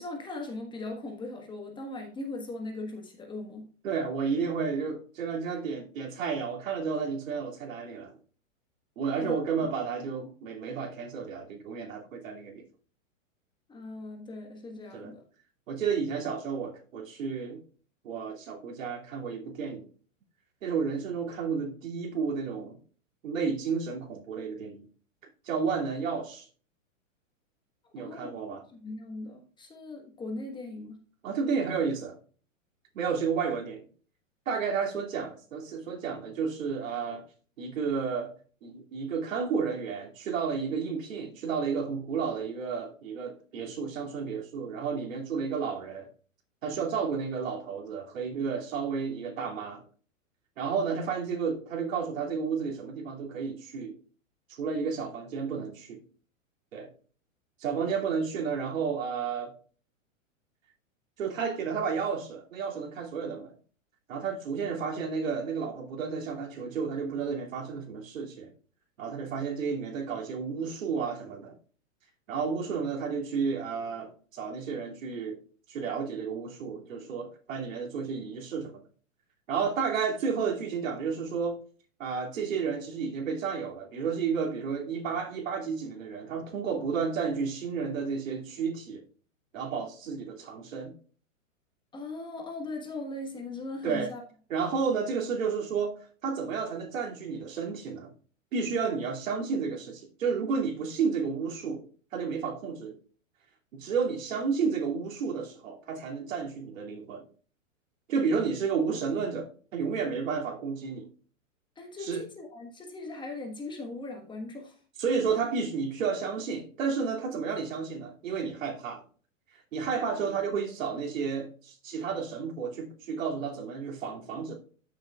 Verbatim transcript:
像看了什么比较恐怖小说，我当晚一定会做那个主题的噩梦。对，我一定会就就像就像点点菜一样，我看了之后它已经出现在我菜单里了，我而且我根本把它就没没法 cancel 掉，就永远它会在那个地方。嗯，对，是这样的。我记得以前小时候我我去我小姑家看过一部电影，那是我人生中看过的第一部那种类精神恐怖类的电影，叫《万能钥匙》，你有看过吗？什么样的？是国内电影吗？啊，这个电影很有意思，没有是个外国电影。大概他所讲所讲的就是呃一个一一个看护人员去到了一个应聘，去到了一个很古老的一个一个别墅，乡村别墅，然后里面住了一个老人，他需要照顾那个老头子和一个稍微一个大妈。然后呢，他发现这个，他就告诉他这个屋子里什么地方都可以去，除了一个小房间不能去。对，小房间不能去呢，然后呃，就是他给了他把钥匙，那钥匙能开所有的门。然后他逐渐就发现那个那个老婆不断在向他求救，他就不知道这里面发生了什么事情。然后他就发现这里面在搞一些巫术啊什么的。然后巫术什么的，他就去呃找那些人去去了解这个巫术，就是说发现里面在做一些仪式什么的。然后大概最后的剧情讲的就是说啊、呃，这些人其实已经被占有了。比如说是一个，比如说一八一八几几年的人，他们通过不断占据新人的这些躯体，然后保持自己的长生。哦哦，对，这种类型的真的很吓人。然后呢，这个事就是说，他怎么样才能占据你的身体呢？必须要你要相信这个事情。就是如果你不信这个巫术，他就没法控制你。只有你相信这个巫术的时候，他才能占据你的灵魂。就比如说你是个无神论者，他永远没办法攻击你。哎，这听起来，这听起来还有点精神污染观众。所以说他必须你必须要相信，但是呢，他怎么让你相信呢？因为你害怕。你害怕之后，他就会找那些其他的神婆去去告诉他怎么样去防防止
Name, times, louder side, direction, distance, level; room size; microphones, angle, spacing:
voice 1, 0.0-3.7 9.2-9.4 13.7-15.2 28.0-31.0 91.9-94.2 111.8-114.8, left 2 dB, 10° left, 1.3 m, -39 dB
voice 2, 3.8-8.2 9.0-12.7 14.9-15.1 15.7-17.6 18.0-19.9 20.6-22.8 23.2-24.8 25.4-26.5 27.9-28.6 31.2-32.2 32.9-33.8 34.5-37.3 37.6-38.3 38.6-46.1 46.6-49.8 50.6-53.9 54.5-56.0 56.7-56.9 57.6-59.5 61.2-63.5 64.1-68.5 69.0-71.5 72.3-75.4 75.7-78.8 79.5-81.6 82.0-89.0 89.5-90.9 93.8-94.1 94.5-98.1 98.5-101.8 102.1-103.0 103.7-107.2 108.1-111.1 112.0-112.3 115.0-119.0 119.7-124.6, right 5 dB, 75° right, 2.6 m, -32 dB
13.0 x 6.5 x 2.4 m
hypercardioid pair, 140°, 40 cm